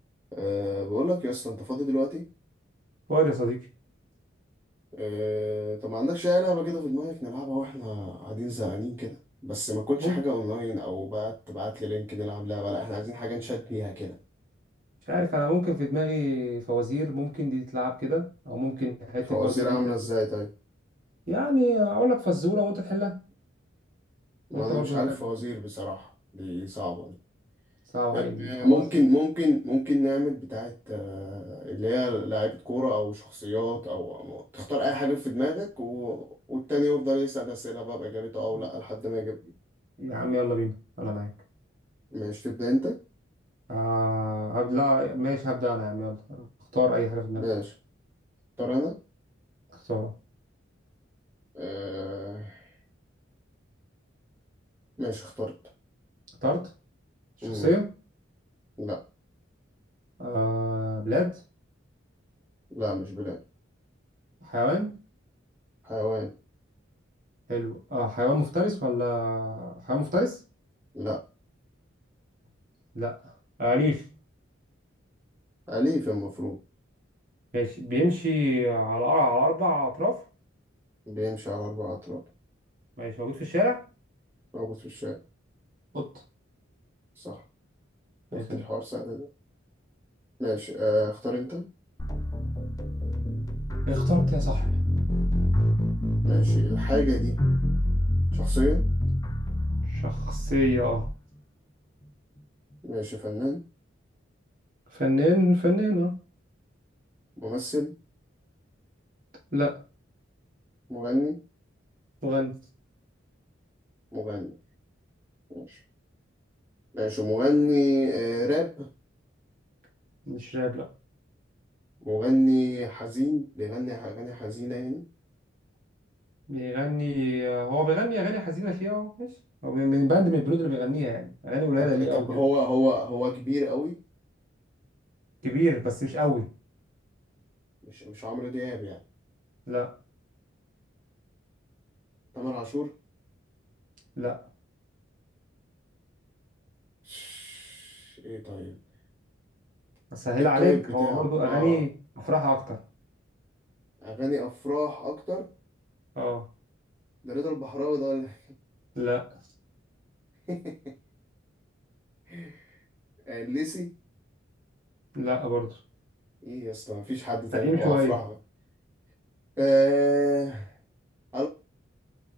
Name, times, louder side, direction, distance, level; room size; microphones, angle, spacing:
voice 1, 0.3-2.2 5.0-9.2 9.4-14.2 19.2-20.5 24.5-27.2 28.1-39.4 42.1-43.0 47.4-47.7 48.6-49.0 51.5-52.7 55.0-55.5 57.4-57.7 58.8-59.0 62.7-63.4 65.8-66.3 70.9-71.2 75.7-76.6 81.1-82.2 84.5-85.2 87.2-87.4 88.3-89.3 90.4-91.7 96.3-97.4 98.3-98.8 102.8-103.6 107.4-107.9 110.9-111.4 114.1-114.5 115.5-115.8 116.9-118.9 122.0-125.0 131.8-133.9 137.9-139.0 142.3-142.9 147.0-148.8 150.4-151.8 154.0-155.5 157.2-158.3 160.5-160.7 162.3-162.6 163.3-163.9 166.4-168.3 169.6-170.7 171.3-171.5, left 1 dB, 10° right, 0.9 m, -29 dB
voice 2, 3.1-3.6 10.0-10.1 15.1-19.8 21.3-23.2 24.5-25.1 27.9-28.8 38.5-38.7 40.0-41.3 43.7-46.4 46.7-47.4 49.9-50.1 56.4-56.7 57.4-57.9 60.2-61.4 64.4-65.0 67.5-70.4 72.9-73.2 73.6-74.0 77.5-80.2 83.0-83.8 85.9-86.1 88.3-88.6 93.9-94.7 99.9-101.1 104.9-106.1 109.5-109.8 112.2-112.6 120.2-120.9 126.5-129.3 129.6-132.4 135.4-136.5 139.7-139.9 144.2-144.4 150.1-151.9 152.2-152.8 156.1-156.4 158.9-159.3 165.1-165.7 167.5-168.2, left 1 dB, 45° right, 1.5 m, -26 dB
sound 1, 92.0-101.1, left 1 dB, 20° left, 0.4 m, -26 dB
3.5 x 3.4 x 3.3 m
head